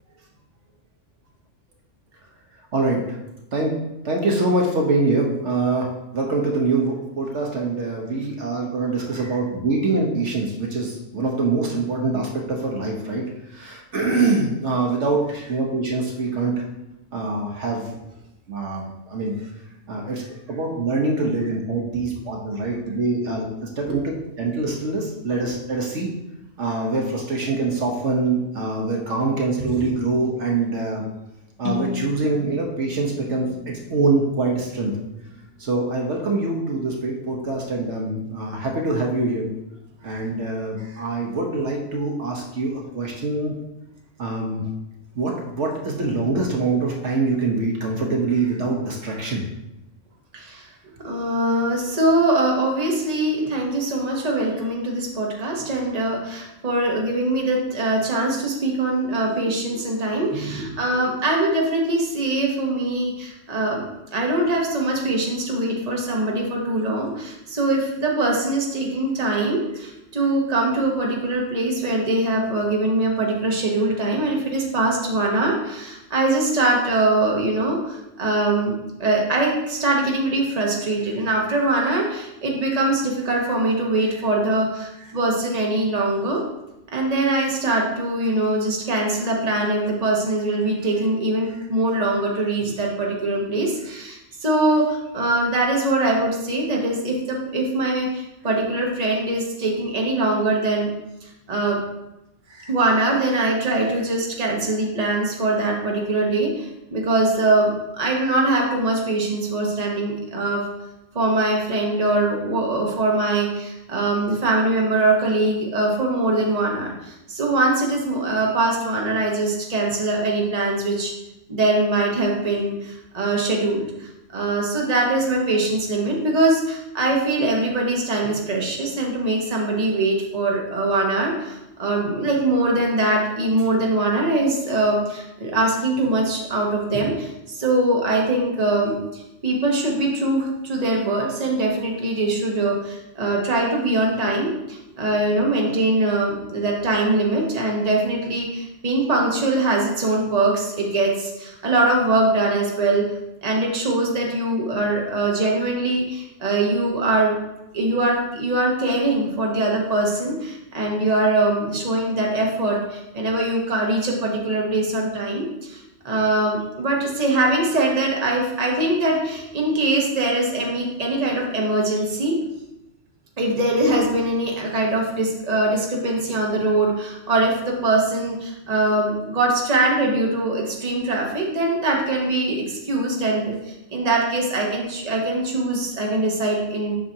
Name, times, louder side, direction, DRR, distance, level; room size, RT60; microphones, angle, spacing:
voice 1, 2.7-3.2 3.5-3.8 4.0-13.2 13.5-16.6 17.1-17.9 18.5-19.4 19.9-24.1 24.4-26.1 26.6-31.1 31.6-34.9 35.6-39.5 40.0-43.5 44.2-44.6 45.1-49.4, right 3 dB, 70° right, 0 dB, 1.3 m, -24 dB
sound 1, 31.6-35.5, left 5 dB, 80° left, 1.2 m, -34 dB
voice 2, 50.3-50.6 51.0-63.8 64.1-86.4 86.9-100.9 101.2-101.8 102.5-107.7 108.0-110.7 111.1-121.1 121.5-153.0 153.4-157.3 157.7-172.4 173.4-186.9, right 2 dB, 35° right, -1 dB, 1.2 m, -22 dB
7.7 x 5.8 x 2.8 m, 0.91 s
omnidirectional pair, 1.3 m